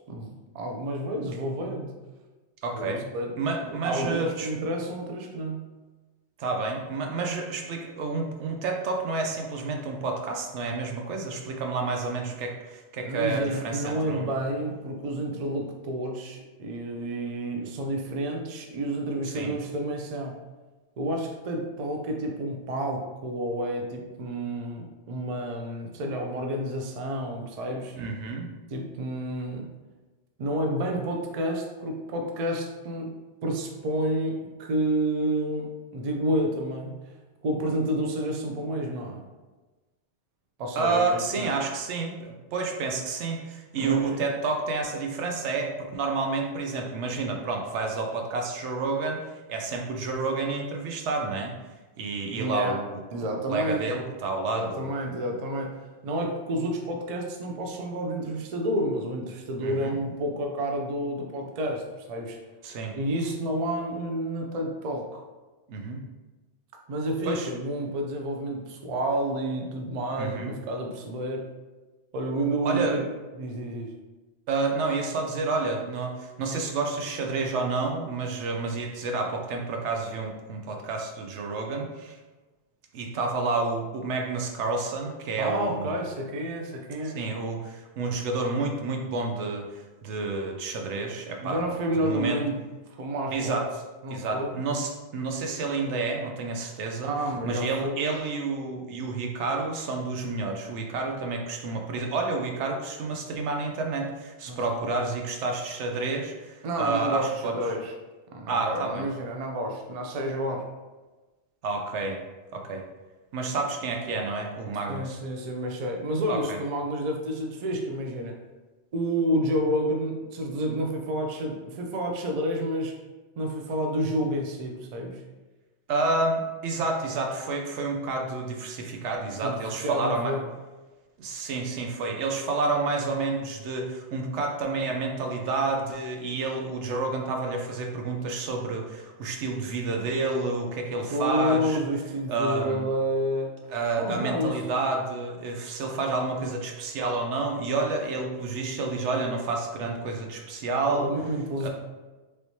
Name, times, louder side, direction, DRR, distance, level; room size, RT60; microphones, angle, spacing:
voice 1, 0.1-1.9 2.7-3.3 3.7-5.7 13.0-20.4 21.0-27.9 28.7-29.7 30.4-33.1 33.4-37.1 37.4-39.2 40.6-41.5 43.8-44.2 52.3-52.8 53.1-53.9 54.5-62.4 62.9-65.3 66.9-71.4 72.1-73.0 73.4-73.9 85.4-87.2 91.4-92.6 93.0-93.6 94.0-94.5 97.0-98.0 104.5-104.8 106.6-107.9 108.3-110.6 114.9-118.4 118.9-123.0 123.4-125.2 129.4-130.4 141.1-143.6 144.0-144.6 150.9-151.7, right 1 dB, 55° right, 2 dB, 0.4 m, -30 dB
voice 2, 2.6-3.0 3.4-4.5 6.4-14.3 19.3-19.5 27.9-28.5 40.7-49.2 49.5-51.5 52.0-53.0 53.5-54.9 59.6-60.0 62.6-62.9 65.7-66.0 67.3-67.5 70.2-70.5 72.6-73.0 74.5-82.2 82.9-85.9 87.0-91.6 92.0-92.4 93.3-93.6 94.1-97.1 97.4-107.5 108.5-109.1 111.6-112.2 112.5-112.8 113.3-115.2 116.3-116.6 125.9-130.4 131.2-141.8 142.3-142.8 143.7-151.1 151.6-151.7, right 3 dB, 85° right, 2 dB, 0.9 m, -29 dB
3.3 x 3.0 x 2.7 m, 1.2 s
omnidirectional pair, 1.1 m